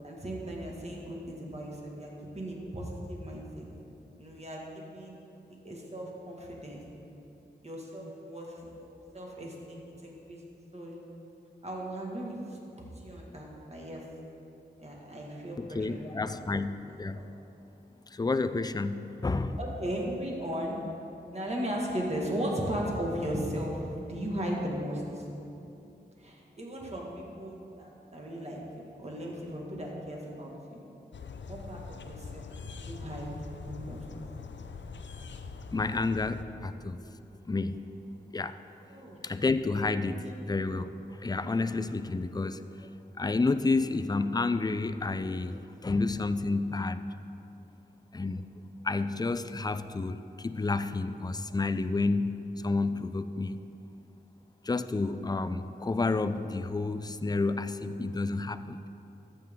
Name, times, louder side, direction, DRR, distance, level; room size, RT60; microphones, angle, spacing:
voice 1, 0.0-3.7 4.2-5.2 5.6-6.8 7.6-10.4 10.7-11.0 11.6-14.0 14.8-16.0 16.3-16.4 16.8-17.3 19.6-20.8 21.3-25.3 26.2-30.8 31.5-33.3 33.7-34.0 38.9-39.2 40.1-40.3, equal, 35° right, -2 dB, 1.9 m, -37 dB
voice 2, 15.6-17.2 18.1-19.6 35.7-37.0 37.4-37.8 38.3-38.6 39.2-42.9 43.2-47.0 48.1-48.5 48.8-53.6 54.6-58.8, left 3 dB, 20° left, 11 dB, 0.4 m, -30 dB
the birds are awake loopable, 31.1-36.4, left 5 dB, 85° left, 0.5 m, -43 dB
13.5 x 7.6 x 3.7 m, 2.8 s
wide cardioid pair, 60°, 19 cm